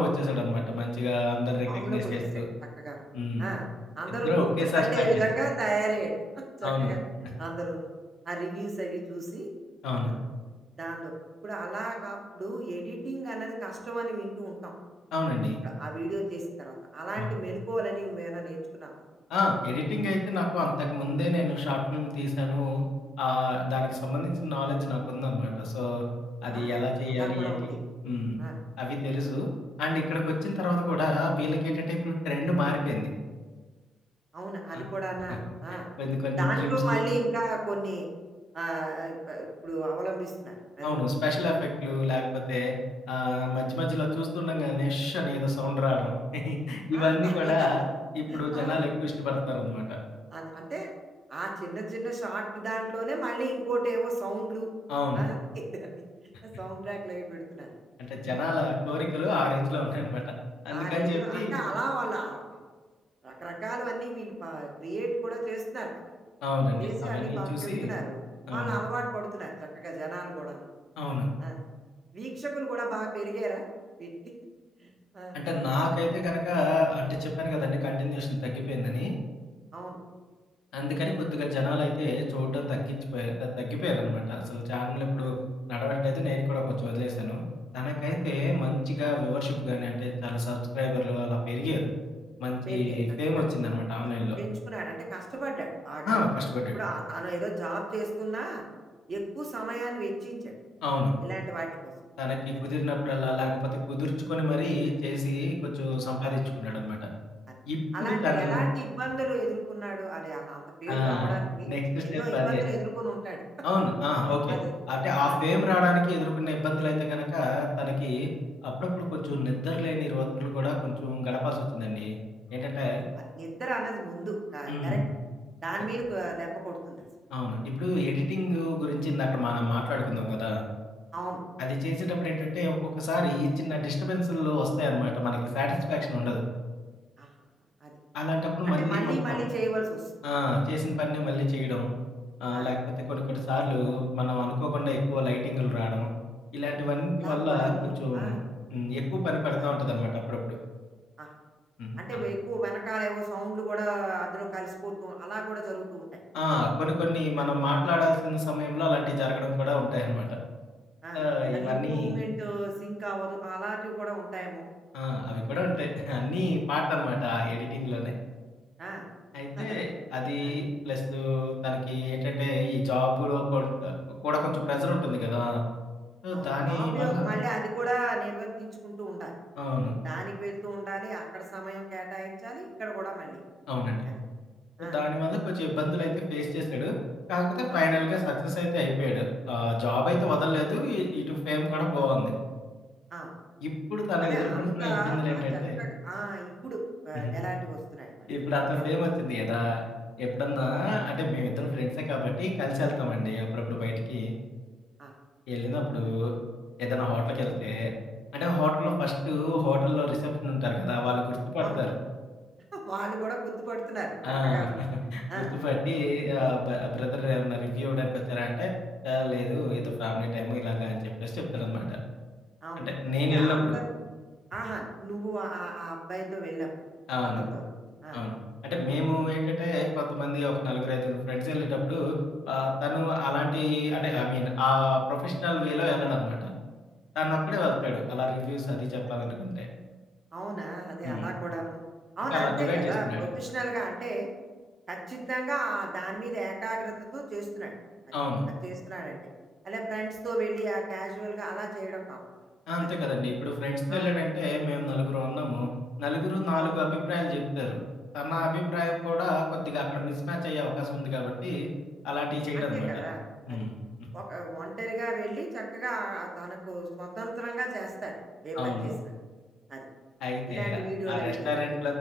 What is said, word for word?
వచ్చేసాడన్నమాట మంచిగా అందరు అవును. రికగ్నైజ్ చేస్తూ. కుదిరిసాయి చక్కగాను. హ్మ్. ఆ! అందరూ ఇద్దరు ఒకేసారి గుర్తుపట్టే స్టార్ట్ విధంగా చేసారు. తయారయ్యాడు. అవును. చక్కగా అందరూను. ఆ రివ్యూస్ అవి చూసి ఆ! అవును. దానిలో ఇప్పుడు అలాగా ఇప్పుడు ఎడిటింగ్ అన్నది కష్టమని వింటూ ఉంటాం. అవునండి. ఇప్పుడు ఆ వీడియో చేసిన తర్వాత. అలాంటి అవును. మెళకువలని నువ్వేమైనా నేర్చుకున్నావా? ఆ! ఎడిటింగ్ అయితే నాకు అంతకు ముందే నేను షార్ట్ ఫిల్మ్ తీశాను. ఆహ్, దానికి సంబంధించిన నాలెడ్జ్ నాకుందనమాట. సో, అది ఆ! ఎలా అలా చేయాలి కూడా ఏంటి ఉంది. హ్మ్. ఆ! అవి తెలుసు. అండ్ ఇక్కడికొచ్చిన తర్వాత కూడా వీళ్ళకేంటంటే ఇప్పుడు ట్రెండ్ మారిపోయింది. అవును. ఆ! అది కూడానా? ఆ! కొన్ని కొన్ని దాంట్లో క్లిప్స్ మళ్ళీ ఇంకా కొన్ని ఆహ్, ప ఇప్పుడు అవలంబిస్తున్నారు. అది. అవును. స్పెషల్ ఎఫెక్ట్‌లు లేకపోతే ఆహ్, మధ్య మధ్యలో చూస్తుండంగానే ష్ అని ఏదో సౌండ్ రావడం. ఆ! ఇవన్నీ కూడా ఇప్పుడు ఆ! జనాలు ఎక్కువ ఇష్టపడుతున్నారనమాట. అది అంటే ఆ చిన్న చిన్న షార్ట్ దాంట్లోనే మళ్ళీ ఇంకోటేవో సౌండ్‌లు అవును. ఆ! ఇదని సౌండ్ ట్రాక్‌లవి పెడుతున్నారు. అంటే జనాల కోరికలు ఆ రేంజ్‌లో ఉన్నాయన్నమాట. ఆ అందుకని రేంజ్‌లో చెప్పి అంటే అలా వాళ్ళ రకరకాలవన్నీ వీళ్ళు ప క్రియేట్ కూడా చేస్తున్నారు కదా! అవునండి. చేసి అన్నీ అవన్నీ చూసి పంపిస్తున్నారు. వాళ్ళు అవును. అలవాటు పడుతున్నారు చక్కగా జనాలు కూడాను. అవును. ఆ! వీక్షకులు కూడా బాగా పెరిగారా వీటికి? ఆ! అంటే నాకైతే గనక అంటే చెప్పాను గదండీ కంటిన్యూషన్ తగ్గిపోయిందని. అవును. అందుకని కొద్దిగా జనాలైతే చూడడం తగ్గించిపోయా ఆహ్, తగ్గిపోయారనమాట. అసలు ఛానెల్ ఇప్పుడు నడవట్లేదు. నేను కూడా కొంచెం వదిలేసాను. తనకైతే మంచిగా వ్యూవర్‌షిప్ గాని అంటే చాలా సబ్‌స్క్రైబర్‌లు అలా పెరిగారు. మంచి పెరిగారు చక్కగాను. ఫేమొచ్చిందనమాట ఆన్‌లైన్‌లో. పెంచుకున్నాడు. అంటే కష్టపడ్డాడు ఆ! బాగాను. కష్టపడ్డాడు. ఇప్పుడు ఆహ్, తను ఏదో జాబ్ చేస్తున్నా ఎక్కువ సమయాన్ని వెచ్చించాడు. అవును. ఇలాంటి వాటి కోసం. తనకి అది. కుదిరినప్పుడల్లా లేకపోతే కుదుర్చుకొని మరీ చేసి కొంచెం సంపాదించుకున్నాడనమాట. అది. ఇప్పుడు అలాంటి తను ఎలాంటి ఇబ్బందులు ఎదుర్కొన్నాడు? అది అలా అంత ఆ! పేరు రావడానికి నెక్స్ట్ ఎన్నో స్టెప్ అదే. ఇబ్బందులు ఎదుర్కొని ఉంటాడు. అవును. ఆ! ఓకే. అదే. అంటే ఆ ఆ! ఫేమ్ రాడానికి ఎదుర్కొన్న ఇబ్బందులైతే గనక తనకి అప్పుడప్పుడు కొంచెం నిద్ర లేని రోజులు కూడా కొంచెం గడపాల్సొచ్చిందండి. ఏంటంటే అది. అది నిద్ర అన్నది ముందు. క హ్మ్. కరెక్ట్. దాని మీద క దెబ్బ కొడుతుందసలు. అవును. ఇప్పుడు ఎడిటింగ్ గురించి ఇందాక మనం మాట్లాడుకున్నాం గదా! అవును. అది చేసేటప్పుడేంటంటే ఒక్కొక్కసారి చిన్న డిస్టర్బెన్స్‌లు వస్తాయన్నమాట. మనకి సాటిస్ఫాక్షన్ ఉండదు. ఆహాహా! అది. అలాంటప్పుడు అంటే మళ్ళీ మళ్ళీ మొత్తం మళ్ళీ చేయవలసొస్తుంది. ఆ! చేసిన పనిని మళ్ళీ చేయడం. ఆహ్, ఆ! లేకపోతే కొన్ని కొన్ని సార్లు మనం అనుకోకుండా ఎక్కువ లైటింగులు రావడం. ఇలాంటివన్నిటి అలా వల్ల కూడాను. కొంచెం ఆ! హ్మ్. ఎక్కువ పని పడతా అది. ఉంటదనమాట అప్పుడప్పుడు. ఆహా! హ్మ్. అంటే అప్ ఎక్కువ వెనకాలేవో సౌండ్‌లు గూడా అందులో కలిసిపోతూ అలా కూడా జరుగుతూ ఉంటాయి. ఆ! కొన్ని కొన్ని అది. మనం మాట్లాడాల్సిన సమయంలో అలాంటివి జరగడం కూడా ఉంటాయనమాట. ఆ! సో, అది ఇవన్నీ మూవ్‌మెంట్ సింక్ అవ్వదు. అలాంటివి కూడా ఉంటాయేమో. ఆ! అవి కూడా ఉంటాయి. అన్నీ పార్ట్ అనమాట ఆ ఎడిటింగ్‌లోనే. ఆ! అయితే అది ఆ! ప్లస్సు తనకి ఏంటంటే ఈ జాబ్‌లో కొంత కూడా కొంచెం ప్రెషర్ ఉంటుంది గదా! సో, అవును. దాని జాబ్ వల్ల యొక్క మళ్ళీ అది కూడా నిర్వర్తించుకుంటూ ఉండాలి. అవును. దానికి వెళ్తూ ఉండాలి. అక్కడ సమయం కేటాయించాలి. ఇక్కడ గూడా మళ్ళీ. అవునండి. అది. సో, ఆ! దానివల్ల కొంచెం ఇబ్బందులైతే ఫేస్ చేసాడు. కాకపోతే ఆ! ఫైనల్‌గా సక్సెస్ అయితే అయిపోయాడు. ఆహ్, జాబ్ అయితే వదలలేదు. ఇ ఇటు ఫేమ్ కూడా బావుంది. అవును. ఇప్పుడు తను అదే అంత ఎదుర్కొంటున్న ఆహ్, ఇబ్బందులేంటంటే చక్కగా ఆ! ఇప్పుడు ఆహ్, ఎలాంటివొస్తున్నాయి మరి? ఇప్పుడు అంత అది. ఫేమొచ్చింది గదా! ఎప్పుడన్నా అంటే మేమిద్దరం ఫ్రెండ్సే కాబట్టి కలిసెళ్తామండి అప్పుడప్పుడు బయటికి. ఆ! ఎళ్ళినప్పుడు ఏదైనా హోటల్‌కెళ్తే అంటే హోటల్‌లో ఫస్టు హోటల్‌లో రిసెప్షన్ ఉంటారు కదా! వాళ్ళు అవును. గుర్తుపడతారు. వాళ్ళు కూడా గుర్తుపడుతున్నారు ఆ! చక్కగాను. ఆ! గుర్తుపట్టి ఆహ్, బ బ్రదర్ ఏమన్నా రివ్యూ ఇవ్వడానికొచ్చారా అంటే, ఆహ్, లేదు ఏదో ఫ్యామిలీ టైము ఇలాగా అని చెప్పేసి చెప్తాడనమాట. అవును. అంటే అంటే నేనెళ్ళినప్పుడు. అందరూ ఆహా! నువ్వు ఆ ఆ అబ్బాయితో వెళ్ళినప్పుడు. అవును. అతనితో. ఆ! అవును. అంటే మేము ఏంటంటే కొంతమంది ఒక నలుగురు, ఐదుగురు ఫ్రెండ్స్ ఎళ్ళేటప్పుడు ఆహ్, తను అలాంటి అంటే ఐ మీన్ ఆ ప్రొఫెషనల్ వేలో ఎళ్ళడనమాట. తనొక్కడే వెళ్తాడు. అలా రివ్యూస్ అది చెప్పాలనుకుంటే. అవునా? అదే హ్మ్. అలా కూడాను. ఇంకా అవును. అలా అంతే డివైడ్ కదా! చేసుకున్నాడు. ప్రొఫెషనల్‌గా అంటే ఖచ్చితంగా ఆ దాని మీద ఏకాగ్రతతో చేస్తున్నాడు. అది. అవును. అది చేస్తున్నాడంటే. అలా ఫ్రెండ్స్‌తో వెళ్ళి ఆ క్యాజువల్‌గా అలా చేయడం కాకుండా. ఆ! అంతే అది. కదండీ. ఇప్పుడు ఫ్రెండ్స్‌తో ఆ! ఎళ్ళాడంటే మేము నలుగురం ఉన్నాము. నలుగురు నాలుగు అవును. అభిప్రాయాలు జెప్తారు. తన అభిప్రాయం కూడా కొద్దిగా అక్కడ మిస్ మ్యాచ్ అయ్యే అవకాశం ఉంది కాబట్టి అలాంటియి అంతే చేయడనమాట. కదా! అది. హ్మ్. హ్మ్. ఒక ఒంటరిగా వెళ్ళి చక్కగా ఆ తనకు స్వతంత్రంగా చేస్తాడు. ఏ పని అవును. చేసినా. అది. అయితే ఇలాంటి ఆ వీడియోలవి చూసి. రెస్టారెంట్‌లో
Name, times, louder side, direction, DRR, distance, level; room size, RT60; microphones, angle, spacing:
voice 1, 0.0-2.5 3.1-3.5 4.1-5.1 6.6-6.9 9.8-10.2 15.1-15.6 17.2-17.3 19.3-22.8 23.2-26.0 26.4-27.7 28.0-28.4 28.8-29.5 29.8-33.1 34.7-34.9 35.3-35.4 36.0-37.0 40.8-42.8 43.1-47.8 48.1-50.0 54.9-55.2 58.0-60.3 60.6-61.6 66.4-67.9 68.5-68.8 71.0-71.3 75.3-79.1 80.7-85.3 85.7-87.4 87.7-91.8 92.4-94.4 96.1-96.8 100.8-101.1 102.2-107.1 107.7-108.6 110.9-111.4 111.7-112.6 113.6-114.6 114.9-118.3 118.6-122.2 122.5-123.0 124.7-125.0 127.3-130.7 131.6-136.4 138.1-139.4 140.2-141.9 142.4-142.8 143.1-146.1 146.5-148.4 148.7-150.5 151.8-152.2 156.3-160.3 161.1-162.2 164.9-168.1 169.3-173.9 174.2-175.6 176.2-177.4 179.6-179.9 183.7-184.1 184.8-187.0 187.3-192.3 193.6-195.8 197.2-197.3 198.3-199.8 200.2-204.3 205.5-206.3 206.8-207.9 208.3-211.9 214.2-214.9 215.1-218.7 219.0-222.0 222.8-223.8 227.1-227.4 228.1-228.4 228.6-232.2 232.5-236.5 237.2-239.7 241.0-241.3 242.3-243.3 248.1-248.4 252.7-255.7 256.0-257.8 258.1-261.7 262.0-263.0 263.5-263.7 268.5-268.9 270.2-271.9, left 2 dB, 85° left, 2 dB, 0.4 m, -29 dB
voice 2, 1.7-2.4 2.8-3.0 3.4-3.7 4.0-7.0 7.4-7.9 8.3-9.5 10.1-10.2 10.8-11.1 11.4-14.7 15.6-18.9 26.5-26.8 27.1-27.8 28.4-28.6 34.3-35.9 36.4-38.1 38.5-40.9 46.9-47.7 48.3-48.8 50.3-50.9 51.3-54.7 55.1-56.0 56.4-57.7 58.3-58.4 60.7-62.6 63.2-65.9 66.8-68.2 68.5-70.7 71.4-71.6 72.1-73.6 74.0-74.1 74.8-74.9 75.1-75.4 79.7-80.0 88.0-88.2 92.7-93.0 93.4-93.5 93.9-94.1 94.4-96.2 96.7-98.6 99.1-100.5 101.2-101.7 102.5-102.6 106.2-106.3 107.5-107.6 107.9-111.7 112.0-113.4 114.5-114.7 115.3-115.4 123.3-125.0 125.6-127.0 131.1-131.4 137.2-137.3 137.8-137.9 138.7-140.1 142.5-142.7 147.2-148.4 149.6-149.7 151.2-151.3 152.0-156.1 157.4-157.5 161.0-161.2 161.5-164.6 168.8-169.0 169.6-169.8 170.4-170.5 176.3-179.3 180.0-183.4 184.0-184.1 184.8-185.0 187.7-187.8 193.1-193.3 194.2-198.3 200.6-200.7 205.0-205.1 211.6-211.8 212.7-214.2 214.4-214.8 215.3-215.6 222.6-222.9 223.3-223.9 224.5-226.7 227.4-227.6 228.0-228.2 240.3-241.8 242.2-244.3 244.9-247.7 248.6-249.2 249.6-252.2 252.8-252.9 253.9-254.1 256.5-256.8 262.5-263.2 263.5-263.6 264.1-268.1 268.4-268.9 269.7-269.9 270.5-271.6, right 2 dB, 50° right, 1 dB, 0.5 m, -34 dB
3.2 x 2.4 x 2.3 m, 1.4 s
supercardioid pair, 50°, 0 cm